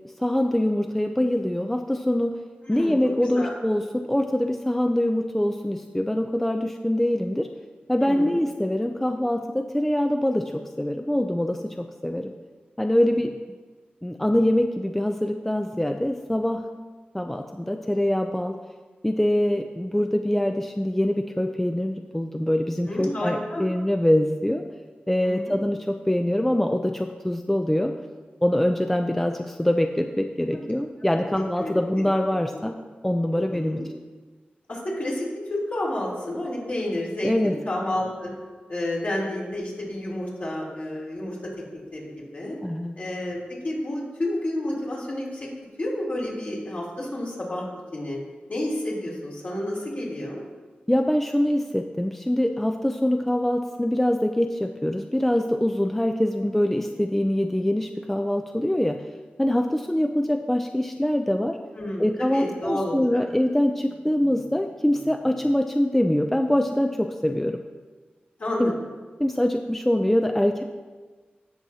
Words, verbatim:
Sahanda yumurtaya bayılıyor. Hafta sonu ne Hımm, yemek çok güzel. olursa olsun ortada bir sahanda yumurta olsun istiyor. Ben o kadar düşkün değilimdir. Ha, ben Hımm. neyi severim? Kahvaltıda tereyağlı balı çok severim. Oldum olası çok severim. Hani, öyle bir, ımm, ana yemek gibi bir hazırlıktan ziyade sabah kahvaltımda tereyağı, bal, bir de burada bir yerde şimdi yeni bir köy peyniri buldum. Böyle bizim köy Hımm, per harika. peynirine benziyor. Hı Eee, hı. tadını çok beğeniyorum ama o da çok tuzlu oluyor. Onu önceden birazcık suda bekletmek gerekiyor. Yani kahvaltıda bunlar varsa on numara benim için. Aslında klasik bir Türk kahvaltısı bu. Hani, peynir, zeytin, Evet. kahvaltı, eee, dendiğinde, işte, bir yumurta, eee, yumurta teknikleri gibi. Hı hı. Eee, peki bu tüm gün motivasyonu yüksek tutuyor mu böyle bir hafta sonu sabah rutini? Ne hissediyorsun? Sana nasıl geliyor? Ya, ben şunu hissettim. Şimdi hafta sonu kahvaltısını biraz da geç yapıyoruz. Biraz da uzun. Herkesin böyle istediğini yediği geniş bir kahvaltı oluyor ya. Hani, hafta sonu yapılacak başka işler de var. Hımm, Eee, tabii, kahvaltıdan doğal sonra olarak. evden çıktığımızda kimse açım açım demiyor. Ben bu açıdan çok seviyorum. Kim Anladım. kimse acıkmış olmuyor ya da erken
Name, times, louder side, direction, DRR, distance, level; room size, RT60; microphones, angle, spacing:
voice 1, 0.2-2.3 2.7-7.5 7.9-12.3 12.8-13.3 14.0-16.6 17.1-18.6 19.0-24.6 25.1-27.9 28.4-32.8 33.0-33.8 37.2-37.5 42.6-42.9 50.9-59.0 59.4-61.6 62.0-67.6 68.6-68.7 69.2-70.6, left 1 dB, 5° left, 5 dB, 0.4 m, -24 dB
voice 2, 2.6-2.9 3.3-3.5 8.0-8.4 22.8-23.6 25.2-25.5 30.5-30.6 31.2-32.1 33.3-33.8 34.7-38.3 38.7-41.4 41.9-42.6 43.0-43.4 43.6-45.5 45.8-48.2 48.5-50.4 61.7-63.2 68.4-68.7, left 1 dB, 50° left, -5 dB, 3.1 m, -30 dB
16.0 x 6.2 x 2.8 m, 1.4 s
wide cardioid pair, 105°, 3 cm